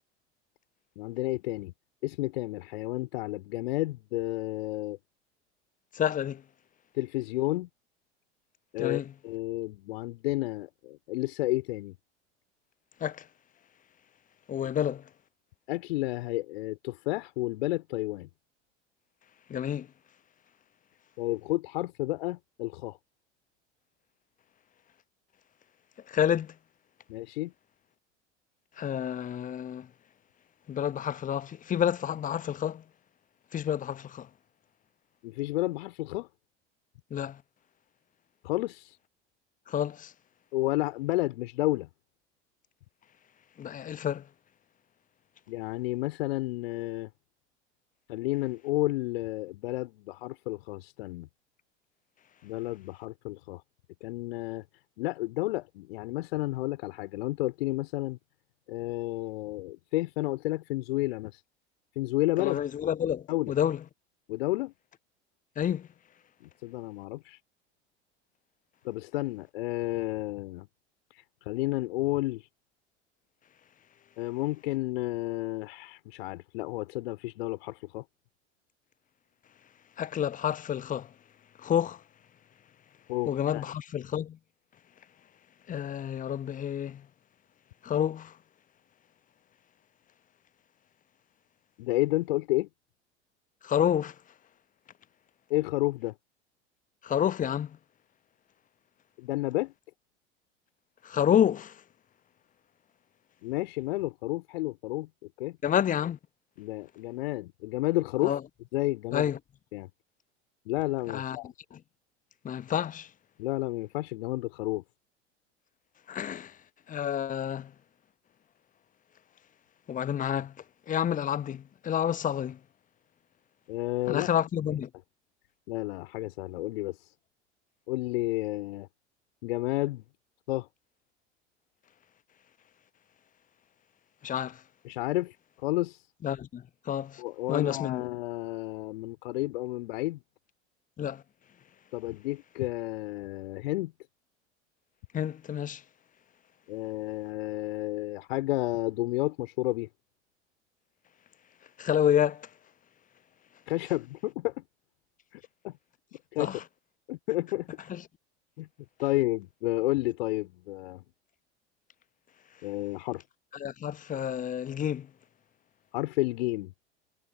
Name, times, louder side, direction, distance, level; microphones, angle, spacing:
voice 1, 1.0-1.7 2.0-5.0 6.9-7.7 8.7-12.0 15.7-18.3 21.2-23.0 27.1-27.5 35.2-36.3 38.4-39.0 40.5-41.9 45.5-47.1 48.1-51.3 52.4-53.6 54.0-54.6 55.0-58.2 58.7-61.4 62.0-62.6 63.3-63.5 64.3-64.7 66.4-67.4 68.8-70.7 71.1-72.5 74.2-78.0 83.1-83.6 91.8-92.7 95.5-96.1 99.2-99.7 103.4-105.6 106.6-108.3 108.7-109.3 109.7-109.9 110.7-111.5 113.4-114.8 123.7-124.3 125.7-127.1 127.9-128.9 129.4-130.0 130.5-130.7 134.8-136.0 137.2-140.2 141.9-143.9 146.7-149.9 153.7-154.6 155.3-155.7 156.3-156.5 157.1-157.7 158.6-158.7 159.0-161.0 162.6-163.2 165.9-166.7, left 19 dB, 60° left, 3.8 m, -31 dB
voice 2, 5.9-6.4 8.8-9.1 13.0-13.3 14.5-15.1 19.5-19.9 26.1-26.5 28.8-29.9 30.7-32.8 33.5-34.3 37.1-37.4 39.7-40.1 43.6-44.3 62.4-63.8 65.6-65.9 80.0-81.1 81.6-82.0 83.3-84.4 85.7-87.1 87.8-88.3 93.6-94.2 97.0-97.8 101.0-101.8 105.6-106.2 108.2-108.4 109.1-109.4 111.1-111.4 111.7-111.8 112.4-113.1 116.1-116.6 116.9-117.7 119.9-120.5 120.9-122.6 124.1-124.9 134.2-134.6 136.2-137.2 137.5-138.0 141.0-141.2 145.1-145.8 151.8-152.5 156.4-156.6 157.9-158.0 163.6-165.1, left 9 dB, 25° left, 1.0 m, -29 dB
figure-of-eight pair, 75°, 34 cm